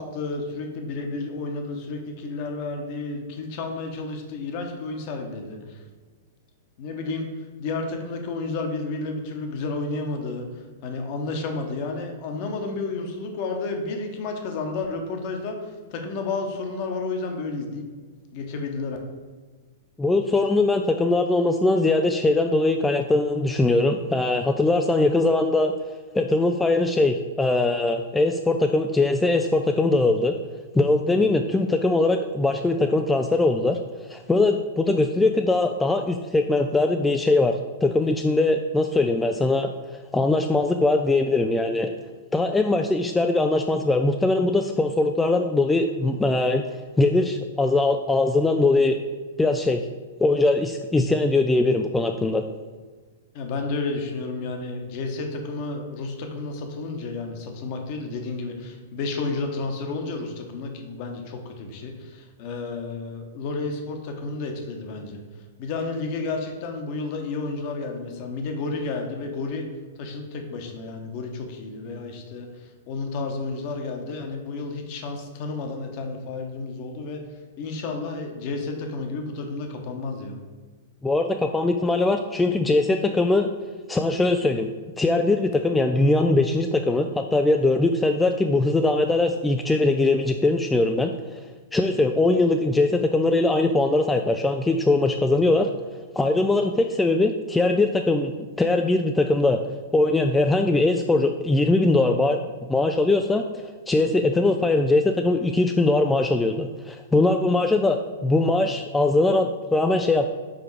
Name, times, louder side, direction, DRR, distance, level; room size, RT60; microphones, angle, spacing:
voice 1, 0.0-5.8 6.8-7.3 7.6-10.5 10.8-17.8 18.3-19.0 53.3-65.2 65.6-69.7 70.0-72.5 72.9-77.2 77.6-80.4, left 3 dB, 45° left, 4 dB, 1.1 m, -31 dB
voice 2, 20.0-25.7 26.1-30.4 30.7-33.8 34.1-39.7 40.1-41.9 42.3-49.0 49.4-49.9 50.2-52.4 81.0-83.5 83.9-84.7 85.0-91.1 91.7-95.7 96.2-98.3 98.6-99.6 99.9-102.4 102.7-110.3, left 2 dB, 10° left, 5 dB, 0.3 m, -21 dB
5.0 x 4.7 x 4.7 m, 1.4 s
figure-of-eight pair, 105°, 0 cm